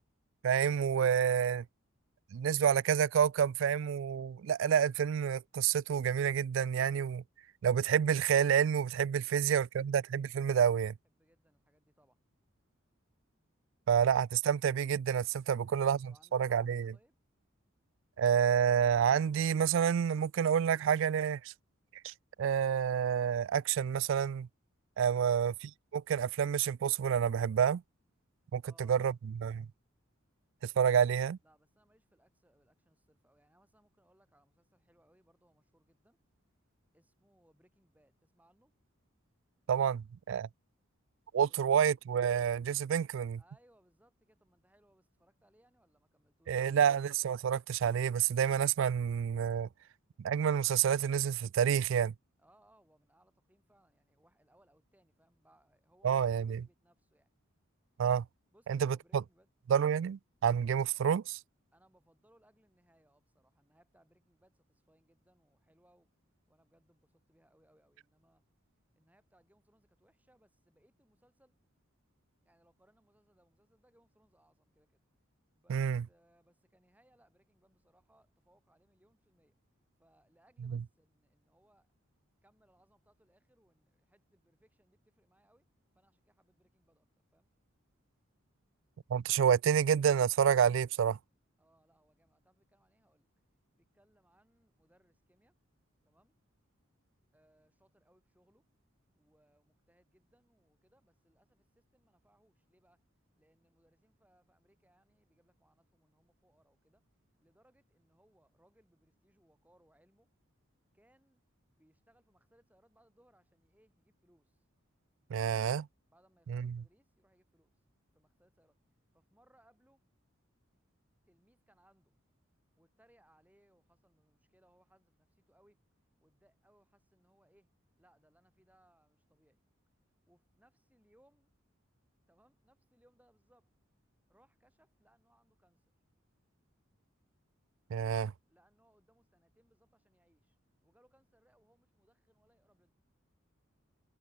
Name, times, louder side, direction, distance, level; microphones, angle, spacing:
voice 1, 0.4-1.6 2.3-7.2 7.6-10.9 13.9-16.9 18.2-21.5 22.0-24.5 25.0-27.8 28.5-28.6 28.9-29.1 29.4-29.7 30.6-31.4 39.7-40.5 41.3-43.4 46.5-49.7 50.2-52.1 56.0-56.6 58.0-58.2 58.7-59.0 59.7-61.4 75.7-76.0 80.7-80.8 89.1-91.2 115.3-115.8 116.5-116.8 137.9-138.3, right 8 dB, 60° right, 0.3 m, -29 dB
voice 2, 11.0-12.2 15.5-17.2 28.6-29.2 31.4-36.2 36.9-38.7 41.5-41.6 43.4-47.0 52.4-57.3 58.5-59.5 61.7-66.1 66.5-68.4 68.9-71.6 72.4-75.0 75.5-79.5 80.0-81.9 82.4-85.7 85.9-87.1 87.3-87.5 91.6-93.3 93.8-95.5 96.0-96.4 97.3-98.7 99.1-103.0 103.4-107.0 107.4-110.3 110.9-114.7 116.1-117.7 118.1-118.8 119.1-120.0 121.3-122.1 122.8-125.9 126.2-127.7 128.0-129.6 130.3-131.5 132.3-133.7 134.3-135.9 138.0-140.6 140.8-142.9, right 1 dB, 10° right, 5.9 m, -70 dB
head